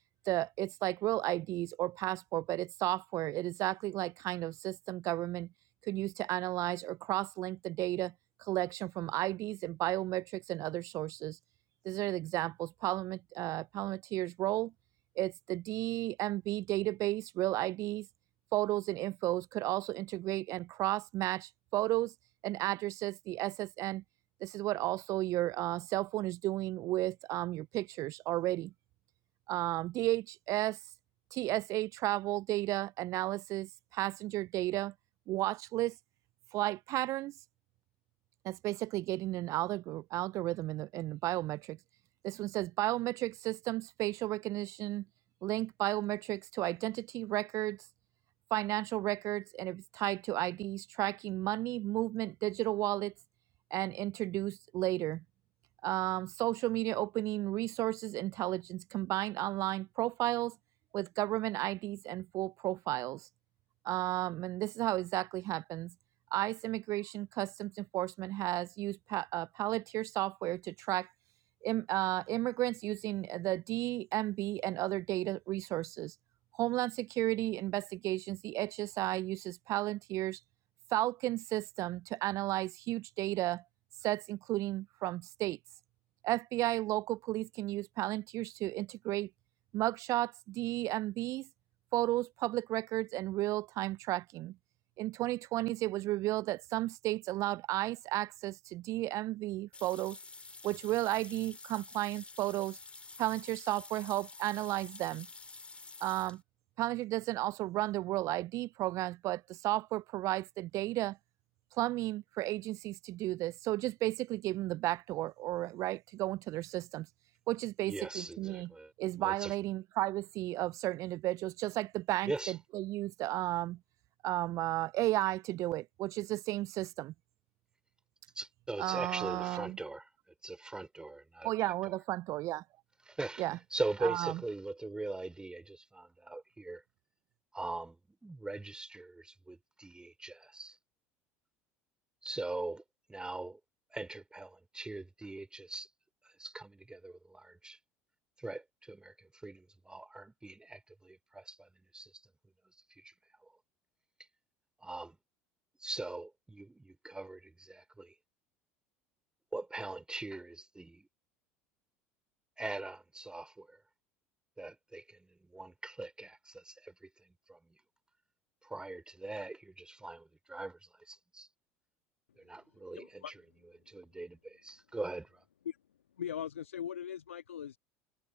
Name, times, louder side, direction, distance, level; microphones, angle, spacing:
voice 1, 0.3-5.5 5.8-8.1 8.4-11.4 11.8-14.7 15.2-18.1 18.5-22.1 22.4-24.0 24.4-28.7 29.5-30.8 31.3-34.9 35.3-35.9 36.5-37.3 38.4-41.8 42.2-45.0 45.4-47.8 48.5-53.1 53.7-55.2 55.8-60.5 60.9-63.3 63.8-65.9 66.3-71.1 71.6-76.1 76.5-80.4 80.9-83.6 84.0-85.6 86.2-89.3 89.7-91.5 91.9-94.5 95.0-100.2 100.6-102.8 103.2-105.3 106.0-106.4 106.8-111.2 111.8-117.1 117.5-118.7 119.0-122.3 122.7-123.8 124.2-127.1 128.8-129.8 131.4-132.6 133.4-133.6 134.0-134.3, right 17 dB, 50° right, 0.4 m, -33 dB
sound 1, 99.7-106.4, left 3 dB, 15° left, 4.2 m, -50 dB
voice 2, 117.8-118.9 119.2-119.6 122.2-122.6 128.4-131.7 133.1-136.8 137.5-140.8 142.2-142.8 143.1-143.6 143.9-145.9 146.2-147.8 148.4-152.2 152.9-153.1 153.4-153.5 154.8-155.2 155.8-158.2 159.5-161.1 162.6-163.8 164.6-167.8 168.6-171.5 172.4-173.4 173.9-175.4, right 2 dB, 10° right, 3.8 m, -42 dB
voice 3, 172.9-173.3 175.6-175.8 176.2-177.8, left 9 dB, 80° left, 1.6 m, -40 dB
hypercardioid pair, 70°, 7 cm